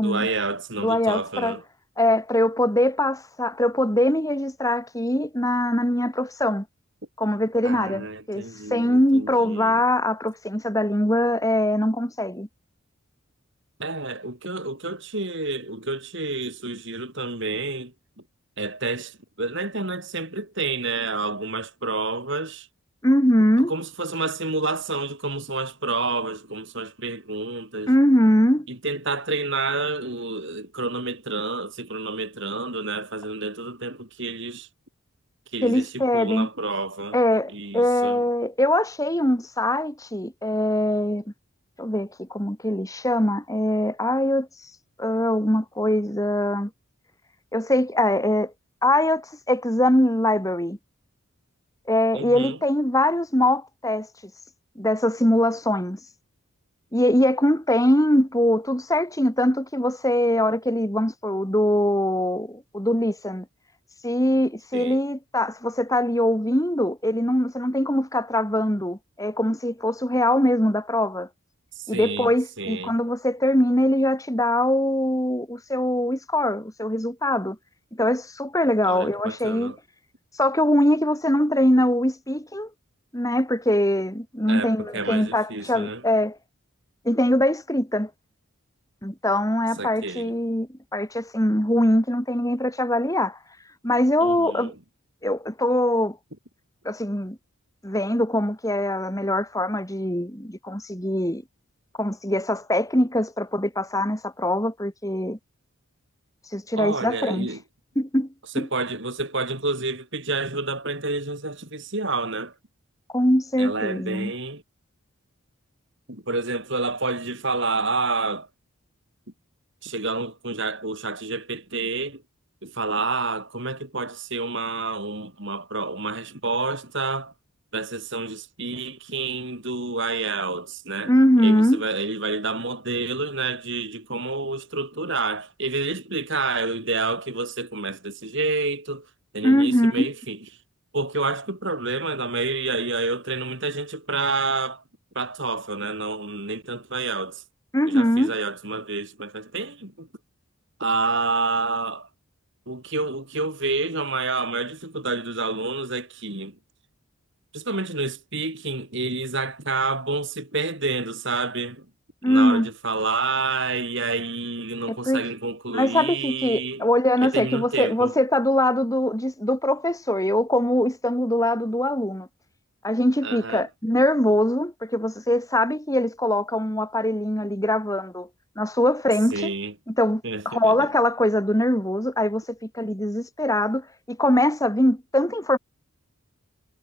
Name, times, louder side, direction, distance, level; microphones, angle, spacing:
voice 1, 0.0-1.6 7.6-9.8 13.8-17.9 18.6-22.7 23.6-27.9 28.7-34.7 35.5-37.2 37.5-38.2 52.1-52.6 64.7-65.0 71.8-72.3 72.6-73.0 78.8-79.8 84.5-86.0 89.8-90.3 94.2-94.7 106.8-107.6 108.5-112.5 113.6-114.6 116.1-118.5 119.8-122.2 122.6-127.3 127.7-131.1 131.4-139.1 139.3-140.4 140.9-144.8 145.1-147.4 147.8-150.1 150.8-152.1 152.7-156.6 157.5-161.9 162.2-166.9 167.2-168.1 173.2-173.7 179.3-179.7 180.2-180.9, right 3 dB, 55° right, 5.8 m, -29 dB
voice 2, 0.8-1.6 2.0-6.7 7.2-12.5 23.0-23.7 27.9-28.7 35.6-36.5 37.1-41.2 41.8-44.5 45.0-46.7 47.5-48.5 48.8-50.8 51.9-54.1 54.8-56.0 56.9-63.5 64.0-71.3 71.9-77.6 77.9-79.7 80.4-82.7 83.1-86.4 87.0-88.1 89.0-93.4 93.8-94.7 95.2-96.2 96.8-97.4 97.8-101.4 102.0-105.4 106.5-107.5 108.0-108.3 108.5-108.7 113.1-114.3 131.1-131.8 139.4-140.1 147.7-148.3 162.2-162.7 164.9-165.2 165.7-172.3 172.8-178.3 178.6-179.5 180.0-185.6, left 1 dB, 15° left, 5.8 m, -22 dB
head